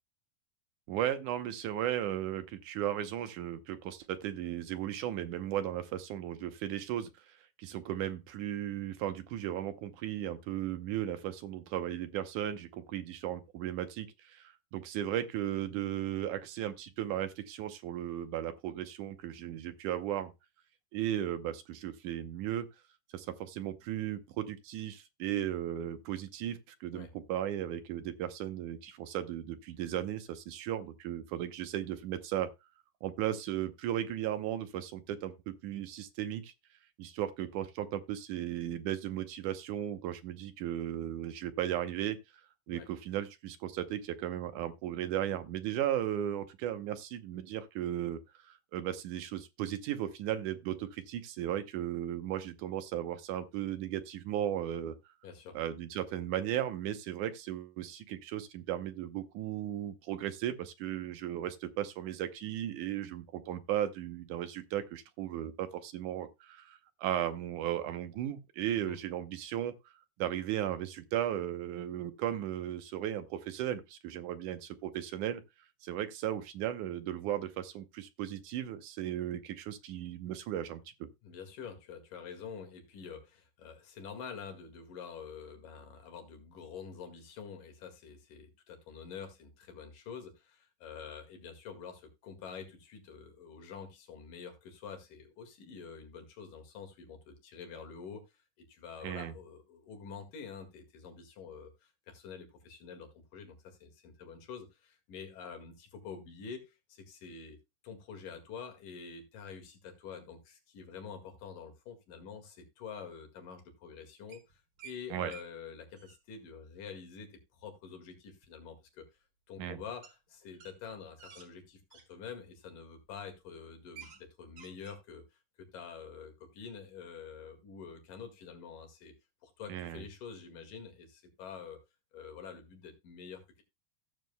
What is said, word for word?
Ouais, non, mais c'est vrai, heu, que tu as raison. Je peux constater des évolutions, mais même moi, dans la façon dont je fais les choses, qui sont quand même plus enfin, du coup, j'ai vraiment compris un peu mieux la façon dont travaillaient les personnes. J'ai compris différentes problématiques. Donc c'est vrai que de axer un petit peu ma réflexion sur le, bah, la progression que j'ai j'ai pu avoir et heu, bah, ce que je fais mieux, ça sera forcément plus productif et heu, positif que de me Ouais. comparer avec, heu, des personnes, heu, qui font ça de depuis des années, ça c'est sûr. Donc il faudrait que j'essaye de f mettre ça en place, heu, plus régulièrement, de façon peut-être un peu plus systémique, histoire que quand je sente un peu ces baisses de motivation ou quand je me dis que je vais pas y arriver et Ouais. qu'au final je puisse constater qu'il y a quand même un progrès derrière. Mais déjà, heu, en tout cas, merci de me dire que Heu, bah, c'est des choses positives au final d'être l'autocritique. C'est vrai que moi, j'ai tendance à voir ça un peu négativement, heu Bien sûr. heu, d'une certaine manière, mais c'est vrai que c'est aussi quelque chose qui me permet de beaucoup progresser parce que je reste pas sur mes acquis et je me contente pas du d'un résultat que je trouve, heu, pas forcément à mon, heu, à mon goût et heu, Mmh. j'ai l'ambition d'arriver à un résultat, heu, comme, heu, serait un professionnel, puisque j'aimerais bien être ce professionnel. C'est vrai que ça, au final, heu, de le voir de façon plus positive, c'est, heu, quelque chose qui me soulage un petit peu. Bien sûr, tu as tu as raison et puis, heu heu, c'est normal, hein, de de vouloir, heu, ben, avoir de grandes ambitions et ça, c'est c'est tout à ton honneur, c'est une très bonne chose. Heu et bien sûr, vouloir se comparer tout de suite, heu, aux gens qui sont meilleurs que soi, c'est aussi, heu, une bonne chose dans le sens où ils vont te tirer vers le haut et tu vas, voilà, Mmh. au augmenter, hein, tes tes ambitions, heu, personnelles et professionnelles dans ton projet, donc ça, c'est c'est une très bonne chose. Mais, hem, ce qu'il faut pas oublier, c'est que c'est ton projet à toi et ta réussite à toi. Donc ce qui est vraiment important dans le fond, finalement, c'est toi, heu, ta marge de progression et Ouais. heu, la capacité de réaliser tes propres objectifs, finalement. Parce que ton Mmh. combat, c'est d'atteindre un certain objectif pour toi-même et ça ne veut pas être, heu, de d'être meilleur que que ta, heu, copine, heu, ou heu, qu'un autre, finalement, hein. C'est pour toi que tu fais les Mmh. choses, j'imagine et c'est pas, heu heu, voilà, le but d'être meilleur que quelqu'un.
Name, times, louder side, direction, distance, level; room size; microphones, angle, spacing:
voice 1, 0.9-7.1 7.6-20.3 20.9-22.7 23.1-32.5 33.0-36.5 37.0-42.2 42.7-55.0 55.5-69.9 70.2-75.4 75.8-81.1 99.0-99.3 115.1-115.3 119.6-119.8 129.7-130.0, right 11 dB, 75° right, 2.3 m, -36 dB
voice 2, 55.2-55.6 68.8-69.0 81.2-107.6 107.8-119.1 119.5-129.1 129.4-131.8 132.1-133.6, left 6 dB, 80° left, 3.6 m, -47 dB
sound 1, 114.3-115.0 115.3-115.5 115.8-116.2 118.4-118.5 120.0-120.2 120.5-122.1 122.8-123.0 123.4-123.5 123.7-124.2 124.5-125.0, right 8 dB, 50° right, 1.7 m, -52 dB
15.5 x 7.4 x 2.2 m
omnidirectional pair, 3.7 m